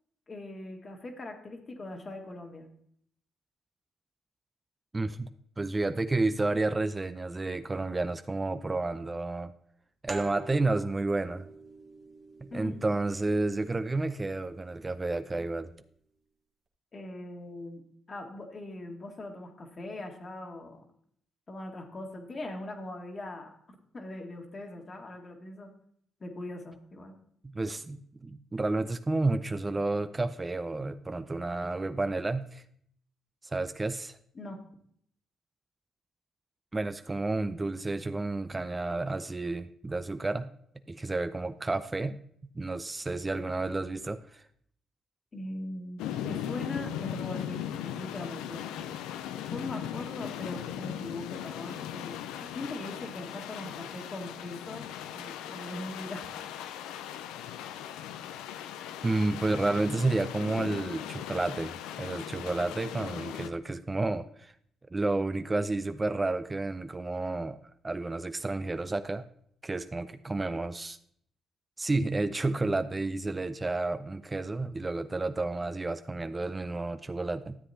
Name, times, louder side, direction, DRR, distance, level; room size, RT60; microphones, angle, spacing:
voice 1, 0.3-2.7 12.5-12.8 16.9-20.8 21.5-23.5 23.9-25.7 26.2-27.1 34.4-34.6 45.3-48.8 49.5-56.3, left 2 dB, 40° left, 3 dB, 1.7 m, -41 dB
voice 2, 4.9-5.3 5.6-9.5 10.0-11.5 12.4-15.7 27.4-32.6 33.4-34.2 36.7-40.5 40.9-42.2 42.6-44.4 59.0-64.5 64.9-67.6 67.8-69.2 69.6-71.0 71.8-77.6, right 2 dB, 25° right, 10 dB, 0.5 m, -31 dB
sound 1, 10.1-15.4, right 4 dB, 40° right, 1.2 m, -47 dB
sound 2, 46.0-63.5, left 10 dB, 90° left, 0.4 m, -38 dB
13.0 x 7.7 x 2.8 m, 0.65 s
supercardioid pair, 65°, 0 cm